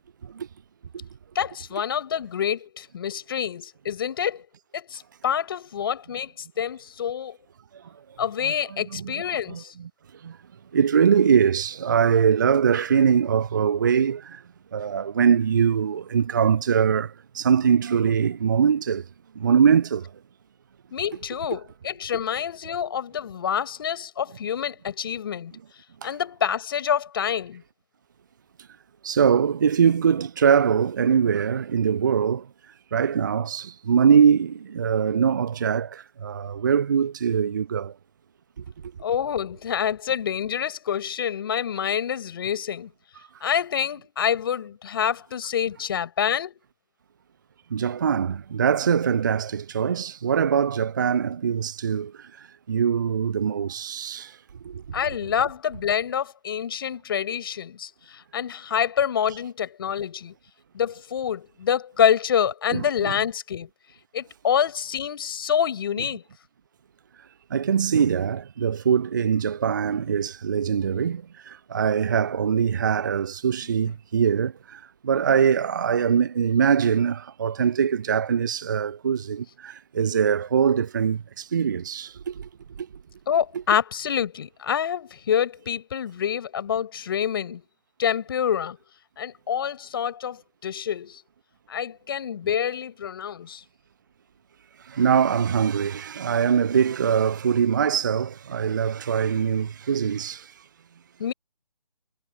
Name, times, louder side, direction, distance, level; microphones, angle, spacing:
voice 1, 1.3-4.4 4.7-7.4 8.2-9.7 20.9-25.5 26.0-27.6 39.0-42.9 43.4-46.5 54.9-60.3 60.7-63.7 64.1-66.2 73.6-73.7 83.3-87.6 88.0-88.8 89.2-91.2 91.7-93.6 101.2-101.3, left 8 dB, 35° left, 4.7 m, -27 dB
voice 2, 8.4-9.1 9.5-9.9 10.2-10.3 10.7-14.4 14.7-19.0 19.4-20.0 26.0-26.1 29.0-32.4 32.9-37.9 47.7-52.1 52.7-54.3 54.7-54.8 62.7-63.2 67.5-82.3 94.9-100.4, right 7 dB, 30° right, 0.7 m, -22 dB
figure-of-eight pair, 150°, 21 cm